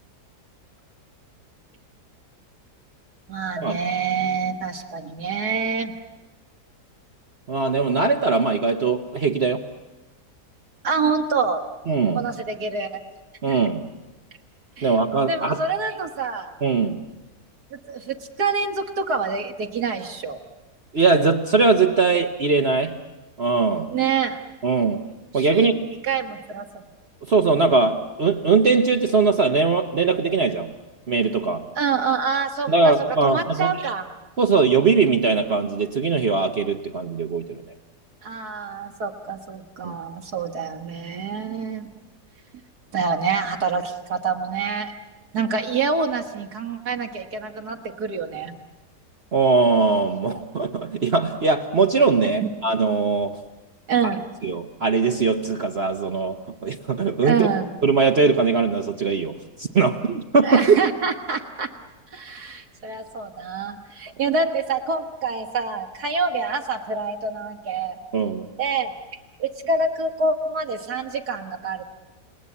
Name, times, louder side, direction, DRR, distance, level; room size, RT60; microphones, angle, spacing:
voice 1, 3.3-6.0 10.8-11.6 12.2-13.0 13.5-13.6 14.8-15.0 15.3-16.5 17.7-20.4 23.9-24.4 25.3-25.7 26.0-26.8 31.8-32.9 33.2-34.1 38.2-41.9 42.9-44.9 45.3-48.6 52.4-52.5 53.9-54.2 57.2-57.7 60.4-61.7 62.1-68.0 68.6-68.9 69.4-71.8, right 4 dB, 70° right, 3 dB, 2.0 m, -26 dB
voice 2, 7.5-9.6 11.9-12.3 13.4-13.9 14.8-15.6 16.6-17.0 20.9-23.0 23.4-23.9 24.6-25.0 25.3-25.9 27.3-30.7 31.1-31.7 32.7-33.8 34.4-37.6 39.8-40.0 49.3-53.4 54.4-57.5 57.8-60.8 68.1-68.5, right 4 dB, 45° right, 5 dB, 1.2 m, -20 dB
30.0 x 19.0 x 8.5 m, 1.1 s
omnidirectional pair, 1.7 m